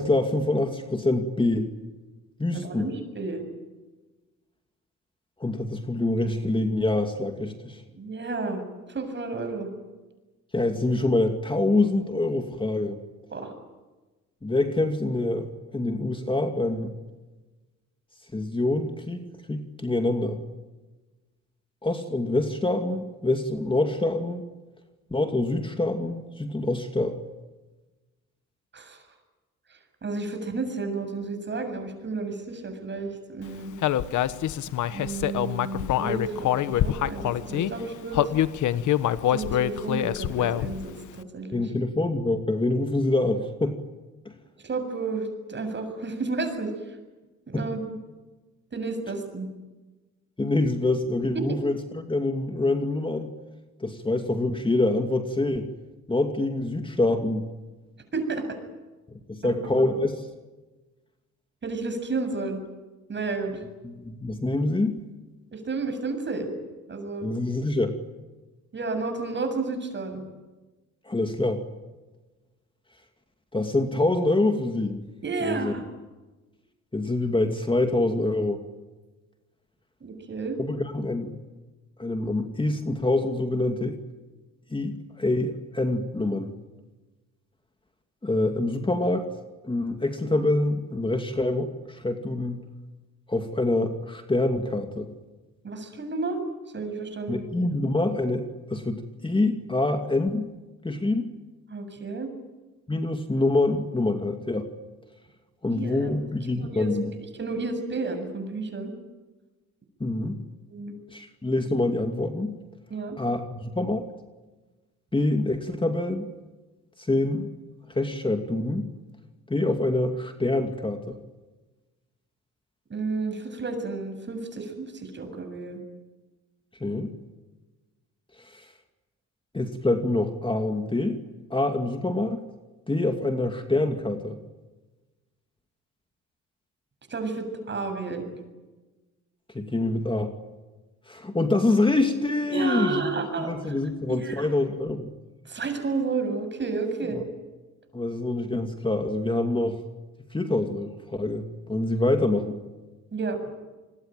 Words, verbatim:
Klar, fünfundachtzig Prozent B. Wüsten. B. Und hat das Publikum recht gelegen? Ja, es lag richtig. Ja, yeah, fünfhundert Euro. Ja, jetzt sind wir schon bei der tausend Euro Frage. Boah. Wer kämpft in, der, in den U S A beim Sessionkrieg Krieg gegeneinander? Ost- und Weststaaten, West- und Nordstaaten, Nord- und Südstaaten, Süd- und Oststaaten. Also ich würde tendenziell Nord und Süd sagen, aber ich bin mir nicht sicher, vielleicht... Hello guys, this is my headset or microphone I recorded with high quality. Hope you can hear my voice very clear as well. Den Telefonblocker, wen rufen Sie da an? Ich glaube einfach, ich weiß nicht, ähm, den nächstbesten. Den nächstbesten, okay, wir rufen jetzt irgendeine random Nummer an. Das weiß doch wirklich jeder. Antwort C, Nord gegen Südstaaten. Das sagt Paul S. Hätte ich riskieren sollen. Naja, gut. Was nehmen Sie? Ich nehme ich nehm C. Also, sind Sie sicher? Ja, Nord- und, Nord- und Südstaaten. Alles klar. Das sind tausend Euro für Sie. Yeah. Also, jetzt sind wir bei zweitausend Euro. Okay. Wo begann ein, einem am ehesten tausend sogenannte I A N-Nummern? Äh, im Supermarkt, in Excel-Tabellen, in Rechtschreibduden, auf einer Sternkarte. Was für eine Nummer? Das habe ich nicht verstanden. Eine I-Nummer, eine, das wird E A N geschrieben. Okay. Minus Nummern, Nummern halt, ja. Und ja, wo begegnet man? Ich kenne nur I S B N von Büchern. Mhm. Ich lese nochmal die Antworten. Ja. A. Supermarkt. B. In Excel-Tabellen. C. Rechtschreibduden. D. Auf einer Sternkarte. Ich würde vielleicht einen fünfzig fünfzig Joker wählen. Okay. Jetzt bleibt nur noch A und D. A im Supermarkt, D auf einer Sternkarte. Ich glaube, ich würde A wählen. Okay, gehen wir mit A. Und das ist richtig! Ja! Das ist von zweitausend Euro. zweitausend Euro, okay, okay. Ja. Aber es ist noch nicht ganz klar. Also wir haben noch die viertausend Euro Frage. Wollen Sie weitermachen? Ja.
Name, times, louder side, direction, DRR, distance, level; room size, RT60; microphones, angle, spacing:
voice 1, 0.0-1.7 2.4-2.9 5.4-7.8 10.5-13.0 14.4-15.5 15.7-16.9 18.3-19.2 19.5-20.4 21.8-24.4 25.1-27.2 41.5-43.8 44.2-44.3 47.5-47.6 50.4-53.3 53.8-55.7 56.1-57.5 59.3-60.1 63.8-65.0 67.2-68.0 71.0-71.6 73.5-75.0 75.4-75.7 76.9-78.6 80.6-81.4 82.0-84.0 84.7-86.5 88.2-89.3 89.6-92.6 93.3-95.1 97.3-100.5 100.8-101.3 102.9-104.7 105.6-107.1 110.0-110.4 111.1-112.6 113.2-114.0 115.1-116.3 117.1-117.5 117.9-118.9 119.5-121.2 126.8-127.1 128.4-128.7 129.5-131.2 131.5-132.4 132.9-134.4 139.5-140.3 141.1-143.1 143.4-145.1 147.1-147.2 147.9-149.8 150.3-152.6, left 2 dB, 15° left, 5 dB, 2.4 m, -26 dB
voice 2, 2.5-3.4 7.9-9.7 13.3-13.5 28.7-29.0 29.7-33.7 34.9-38.2 39.3-41.6 44.6-46.7 47.5-48.0 48.7-49.5 51.3-51.6 58.1-58.5 59.4-59.9 61.6-62.6 63.1-63.6 65.5-66.5 66.9-67.3 68.7-70.2 75.2-75.8 80.0-80.6 95.6-96.4 96.7-97.4 101.7-102.3 105.7-106.1 106.6-106.9 107.4-108.9 110.7-110.9 112.9-113.2 122.9-125.8 137.1-138.3 142.5-143.5 144.1-144.5 145.5-147.2 153.1-153.5, right 3 dB, 35° right, 7 dB, 7.3 m, -31 dB
Human voice, 33.8-37.7 38.1-40.9, left 11 dB, 75° left, 1.2 m, -25 dB
26.5 x 21.5 x 9.1 m, 1.2 s
cardioid pair, 90°, 30 cm